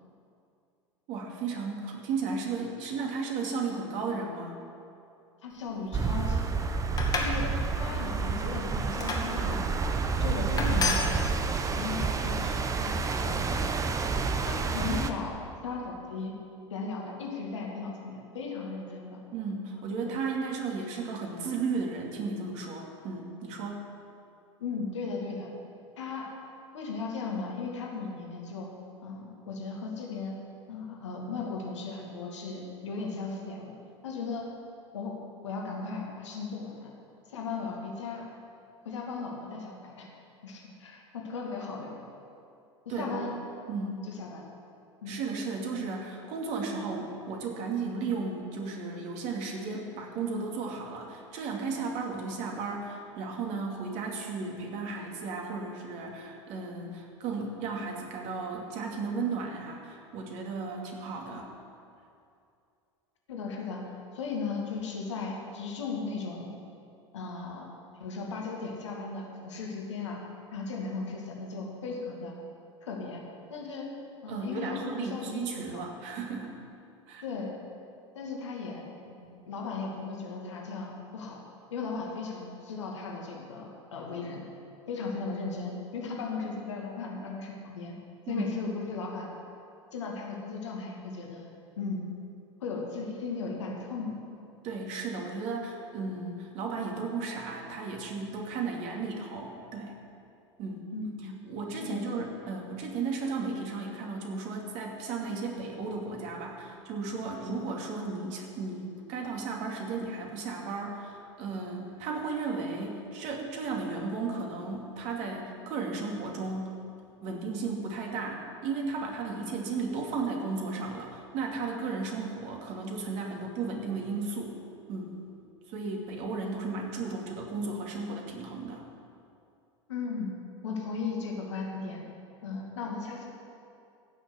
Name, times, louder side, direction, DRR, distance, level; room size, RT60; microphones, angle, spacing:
voice 1, 1.1-4.6 19.3-23.8 42.9-43.2 43.7-44.0 45.1-61.5 74.3-76.6 77.1-77.2 88.3-88.6 94.6-100.0 100.6-100.8 101.5-116.7 117.2-124.6 124.9-125.2 125.7-128.8, right 4 dB, 50° right, 0 dB, 2.6 m, -34 dB
voice 2, 5.4-6.7 7.1-9.8 10.2-13.0 13.2-13.8 14.4-15.4 15.6-16.3 16.7-19.2 19.9-20.1 24.6-25.5 26.0-26.3 26.7-28.7 29.0-30.4 30.7-33.7 34.0-34.5 34.9-35.2 35.4-36.9 37.3-38.3 38.8-40.1 40.4-42.1 42.9-43.3 44.0-44.5 45.0-45.2 63.3-63.8 64.1-66.5 67.1-67.7 68.0-70.2 70.5-72.3 72.8-73.2 73.5-73.9 74.2-75.8 77.2-77.5 78.2-81.4 81.7-84.4 84.9-87.9 88.3-89.3 89.9-91.5 91.8-92.1 92.6-94.1 100.9-101.4 101.7-102.1 107.5-107.6 129.9-130.3 130.6-132.0 132.4-133.3, left 4 dB, 75° left, -1 dB, 2.3 m, -36 dB
sound 1, 5.9-15.1, right 4 dB, 20° right, 0.9 m, -29 dB
sound 2, 7.0-7.4 7.9-8.2 9.0-9.3 10.0-10.2 10.6-11.1, left 4 dB, 25° left, 2.1 m, -30 dB
15.5 x 6.5 x 8.1 m, 2.5 s
figure-of-eight pair, 80°, 15 cm